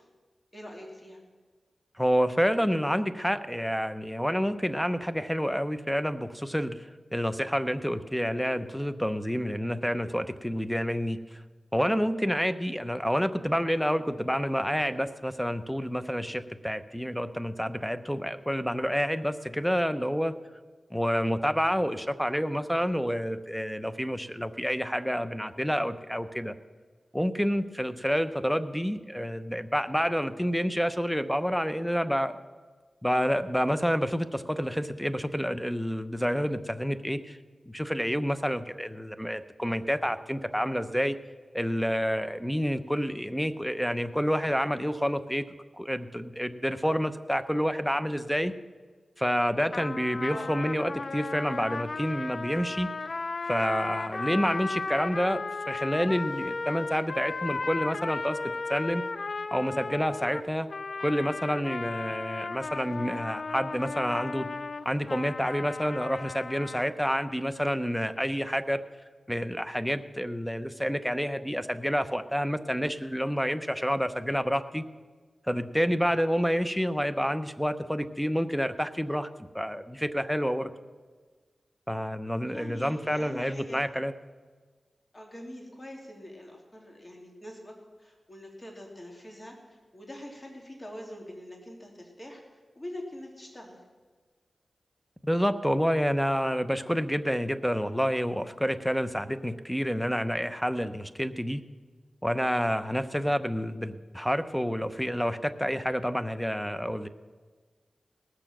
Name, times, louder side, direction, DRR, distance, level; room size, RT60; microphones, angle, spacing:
voice 1, 0.5-1.2 50.3-50.5 82.5-83.8 85.1-87.7 88.0-92.4 92.7-93.8, left 1 dB, 30° left, 0 dB, 2.9 m, -44 dB
voice 2, 2.0-6.9 7.1-11.4 11.7-20.3 20.9-26.5 27.1-32.3 33.0-37.4 37.7-41.2 41.5-45.4 45.7-48.5 49.2-52.9 53.5-59.0 59.5-60.7 61.0-64.5 64.8-68.8 69.3-74.8 75.5-79.3 79.5-80.7 81.9-84.1 95.2-101.6 102.2-107.1, equal, 5° left, 12 dB, 0.8 m, -28 dB
sound 1, 49.7-66.9, left 3 dB, 60° left, 0.4 m, -35 dB
19.0 x 6.9 x 6.1 m, 1.5 s
cardioid pair, 45°, 0 cm